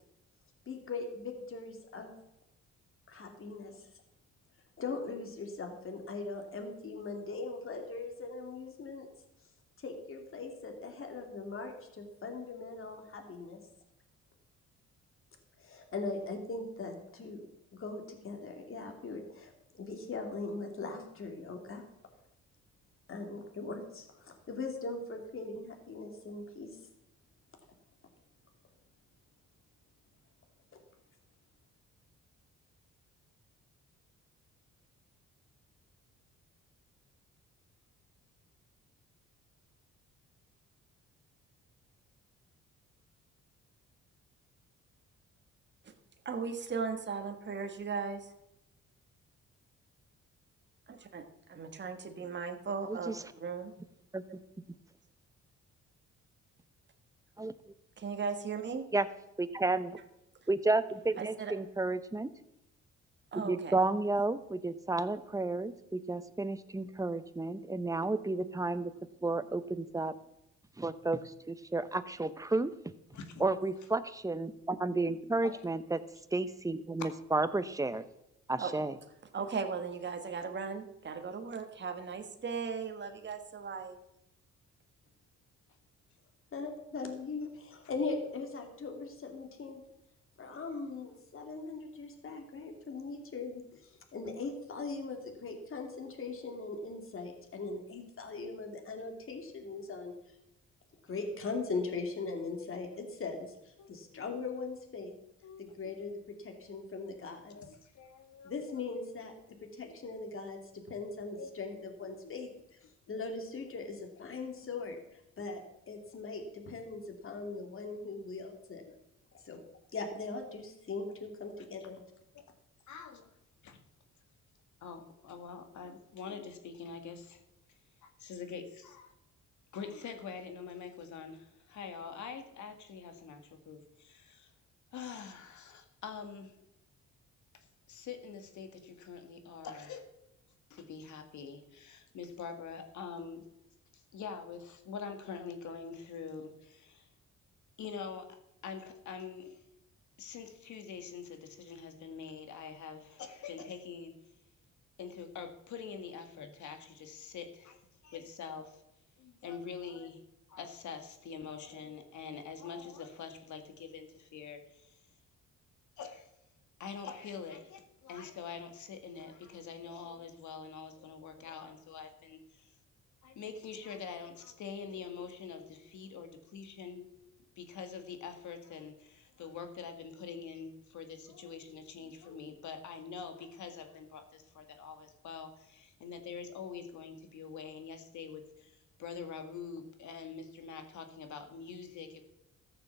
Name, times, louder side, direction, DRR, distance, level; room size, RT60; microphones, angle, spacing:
voice 1, 0.7-2.1 3.1-3.9 4.8-9.1 9.8-13.6 15.6-17.5 17.7-21.8 23.1-26.8 86.5-89.8 90.4-100.4 101.0-105.1 105.6-107.6 108.4-109.3 109.6-112.8 113.1-118.8 119.3-119.6 119.9-122.0, left 3 dB, 45° left, 3 dB, 2.7 m, -40 dB
voice 2, 46.2-48.3 50.9-53.7 58.0-58.9 61.2-61.5 63.3-63.7 78.6-78.8 79.3-84.0, right 5 dB, 35° right, 6 dB, 1.5 m, -37 dB
voice 3, 59.4-60.0 60.5-62.3 63.4-68.9 69.2-70.1 70.8-72.7 73.4-76.0 76.3-78.0 78.5-79.0, right 2 dB, 10° right, 13 dB, 0.8 m, -32 dB
voice 4, 73.1-73.4 75.4-75.7 94.2-94.3 101.1-101.2 103.8-104.3 105.4-105.7 107.5-108.5 111.4-111.5 113.1-113.2 115.4-115.5 118.9-119.0 122.3-122.5 122.9-123.3 123.6-123.8 124.8-127.4 128.0-129.2 129.7-134.5 134.9-136.6 137.5-140.1 140.7-143.5 143.9-147.1 147.8-149.6 150.2-154.1 155.0-158.8 159.2-160.2 160.5-165.0 166.0-166.3 166.8-172.8 173.2-177.1 177.6-192.2, left 6 dB, 70° left, 7 dB, 2.0 m, -45 dB
14.0 x 6.8 x 7.1 m, 0.86 s
cardioid pair, 90°, 30 cm